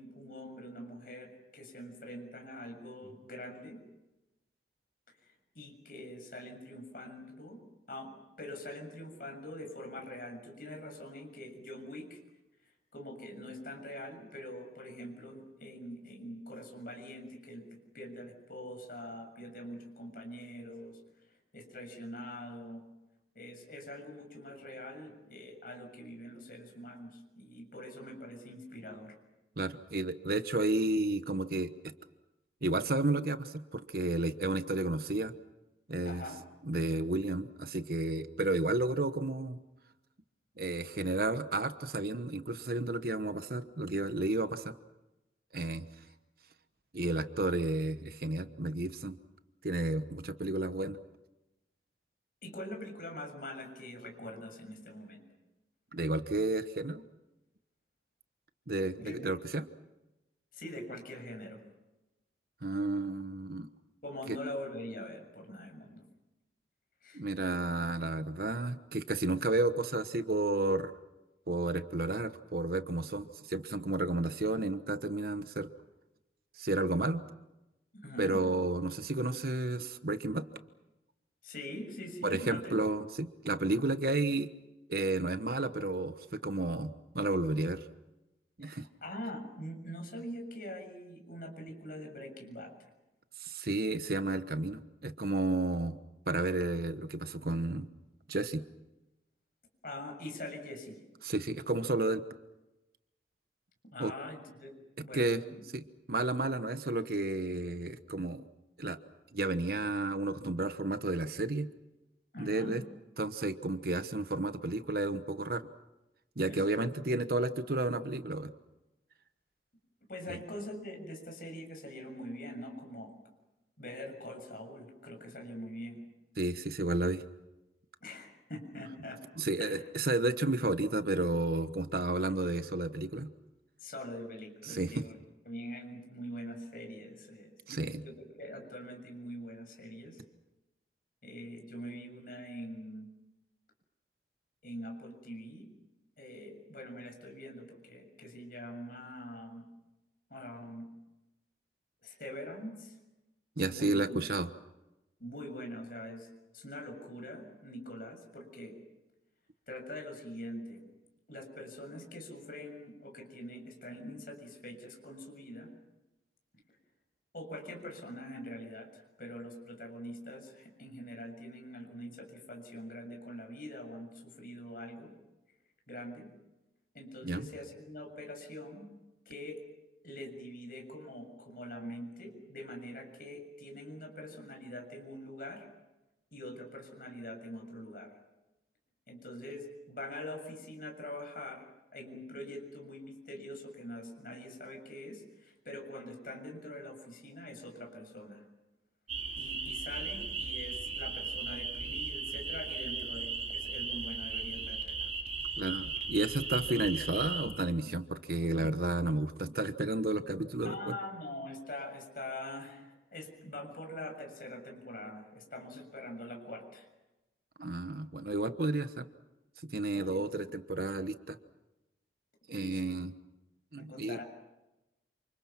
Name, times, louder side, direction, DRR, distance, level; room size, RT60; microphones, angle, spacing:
voice 1, 0.0-3.8 5.3-7.6 7.9-8.1 8.4-12.2 12.9-21.0 21.5-22.8 23.4-29.2 36.0-36.4 52.4-55.2 59.0-59.3 60.5-61.6 64.0-66.0 67.0-67.2 77.9-78.4 81.4-82.8 88.6-92.9 99.8-101.0 103.9-104.7 105.0-105.6 112.3-112.7 116.4-116.6 120.1-123.1 123.8-126.0 128.0-129.2 129.6-129.9 133.8-135.2 135.5-137.5 137.8-140.2 141.2-143.1 144.6-145.7 146.2-149.7 150.3-150.9 152.0-152.9 153.7-154.3 155.2-156.3 156.5-158.8 159.7-160.9 161.3-165.7 167.3-175.1 175.9-176.3 176.9-178.9 179.3-179.6 180.0-185.7 186.3-188.1 189.1-191.6 191.9-198.4 199.4-205.1 210.6-216.9 219.9-220.3 222.6-222.9 223.7-224.2, left 1 dB, 55° left, 4 dB, 7.0 m, -44 dB
voice 2, 29.6-31.7 32.6-35.3 35.9-36.2 36.6-39.6 40.6-44.7 45.5-45.8 46.9-49.2 49.6-51.0 55.9-57.0 58.7-59.6 62.6-63.7 64.3-64.4 67.1-70.9 71.5-75.7 76.6-77.2 78.2-80.5 82.2-84.5 84.9-87.9 88.6-88.9 93.4-96.0 96.3-97.9 98.3-98.6 101.2-102.2 104.0-104.1 105.1-105.4 105.7-105.8 106.1-108.5 108.8-109.0 109.3-111.7 112.4-112.8 113.2-115.7 116.4-118.5 126.4-127.2 129.4-133.3 134.6-135.0 137.7-138.0 153.6-154.5 177.2-177.5 205.6-210.8 217.6-219.1 219.7-221.4 222.5-223.1 223.7-224.2, right 2 dB, 55° right, 11 dB, 1.1 m, -32 dB
sound 1, 199.1-207.5, right 5 dB, 40° right, 4.9 m, -37 dB
29.0 x 28.0 x 6.0 m, 0.96 s
head